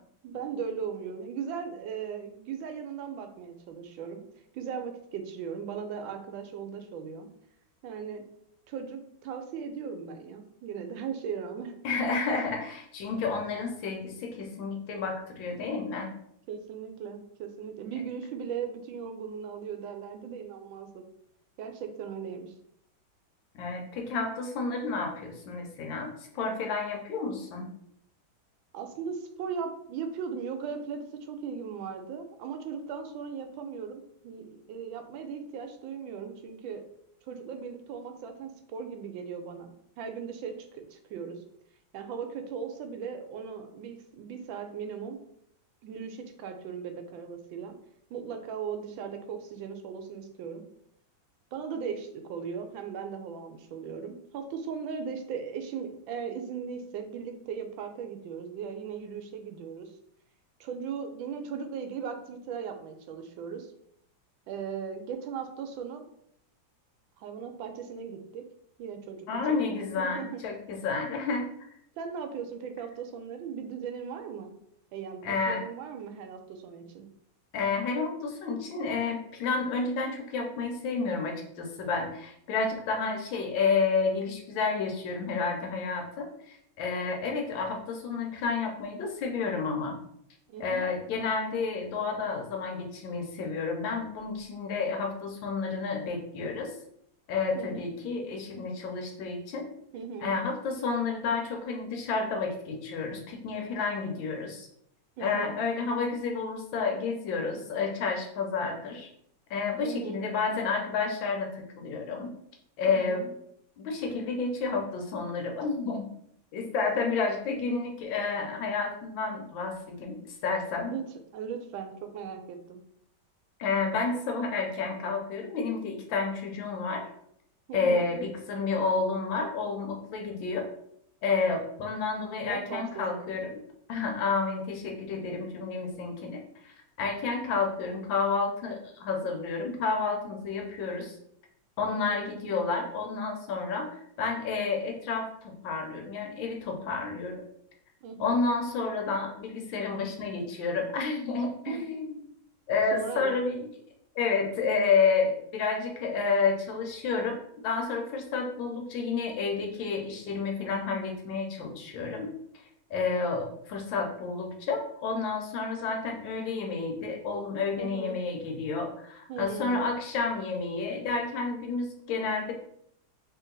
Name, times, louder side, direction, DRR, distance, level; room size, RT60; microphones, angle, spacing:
voice 1, 0.2-4.2 4.5-7.3 7.8-8.3 8.7-12.0 16.5-21.0 21.6-22.5 28.7-36.8 37.3-41.4 41.9-45.2 45.8-47.7 48.1-50.6 51.5-59.9 60.6-63.7 64.5-66.1 67.2-68.4 68.8-69.2 69.5-69.6 70.0-70.4 72.0-74.5 74.9-77.1 90.5-90.9 97.5-97.9 99.9-100.4 105.2-105.6 109.8-110.2 112.9-113.3 120.9-121.0 121.3-122.8 127.7-128.0 132.4-133.2 141.9-142.3 148.0-148.4 151.7-152.0 152.9-153.4 167.8-168.2 169.3-169.8, right 6 dB, 80° right, 6 dB, 1.3 m, -38 dB
voice 2, 11.8-16.1 23.6-27.7 69.3-71.5 75.2-75.6 77.5-89.9 90.6-96.7 97.3-99.7 100.2-104.7 105.2-109.1 109.5-112.3 112.8-113.2 113.8-116.1 116.5-120.2 120.4-120.9 123.6-127.0 127.7-130.6 131.2-133.6 133.9-136.4 136.6-141.2 141.8-147.3 148.2-152.2 152.7-153.7 154.1-157.4 157.6-162.3 162.9-172.5, left 4 dB, 80° left, 2 dB, 1.5 m, -30 dB
3.1 x 2.9 x 3.8 m, 0.70 s
omnidirectional pair, 2.1 m